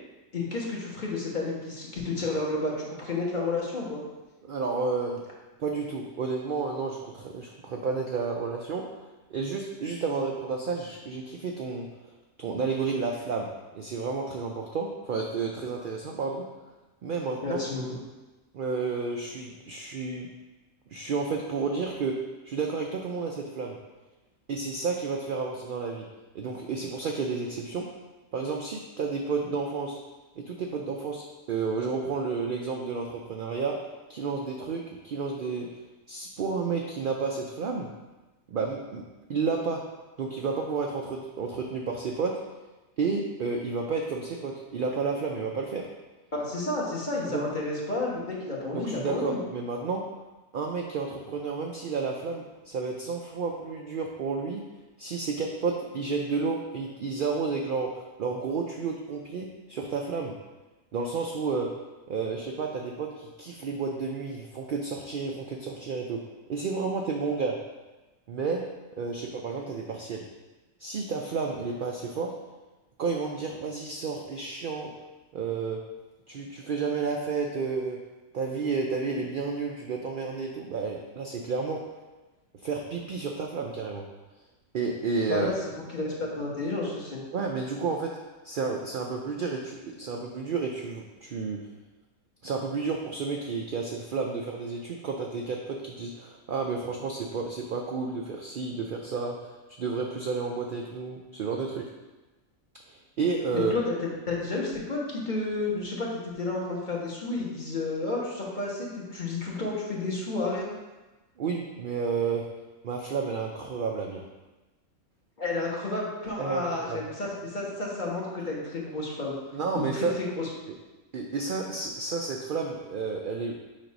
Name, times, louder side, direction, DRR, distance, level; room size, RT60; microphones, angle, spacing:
voice 1, 0.3-4.0 17.4-17.8 46.3-49.4 85.3-87.2 103.5-110.7 115.4-119.4 119.7-120.5, left 2 dB, 40° left, -4 dB, 1.2 m, -31 dB
voice 2, 4.4-5.2 5.6-8.8 9.3-11.9 12.4-13.5 13.7-16.5 17.0-17.6 18.5-20.3 20.9-22.2 22.4-23.8 24.5-26.1 26.3-27.9 28.3-30.0 30.4-33.8 34.1-35.7 36.1-37.9 38.5-39.0 39.3-39.8 40.2-42.4 43.0-45.9 47.3-47.4 48.7-50.0 50.5-54.6 55.0-60.3 60.9-61.7 62.1-66.2 66.5-67.6 68.3-68.6 69.0-70.2 70.8-72.3 73.0-74.9 75.3-75.8 76.3-78.0 78.3-81.8 82.5-84.0 84.7-85.5 87.3-88.2 88.4-91.6 92.4-99.5 99.8-101.9 102.9-103.7 111.4-112.5 112.8-114.2 116.4-117.0 119.5-120.1 121.1-123.5, right 4 dB, 60° right, 1 dB, 0.5 m, -31 dB
7.3 x 2.5 x 5.1 m, 1.1 s
omnidirectional pair, 1.4 m